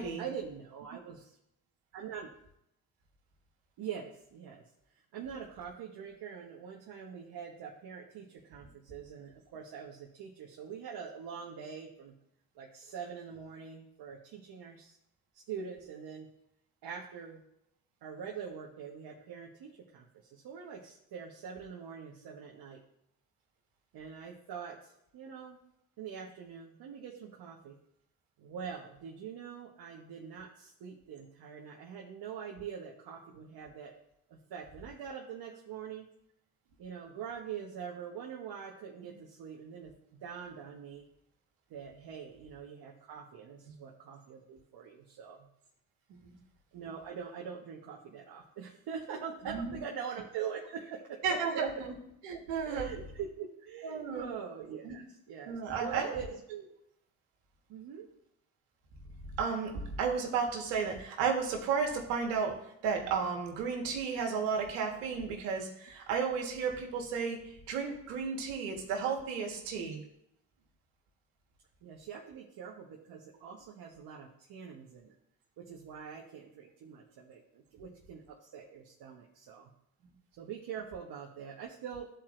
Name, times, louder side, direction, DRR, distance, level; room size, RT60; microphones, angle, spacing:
voice 1, 0.2-1.3 1.9-2.3 3.8-4.7 5.1-12.2 12.5-15.0 15.3-16.3 16.8-17.4 18.0-22.8 23.9-25.6 26.0-27.8 28.4-33.9 34.3-36.1 36.8-41.0 41.7-45.5 46.7-51.4 51.7-51.9 52.6-56.7 57.7-58.1 71.8-75.1 75.6-79.7 80.4-82.1, right 7 dB, 65° right, -2 dB, 1.3 m, -44 dB
voice 2, 49.4-49.8 51.2-51.9 52.2-52.9 53.8-54.3 54.8-55.0 55.5-56.1 59.4-62.6 62.8-70.0, right 5 dB, 90° right, 1 dB, 1.6 m, -33 dB
13.0 x 4.5 x 2.6 m, 0.78 s
supercardioid pair, 65°, 41 cm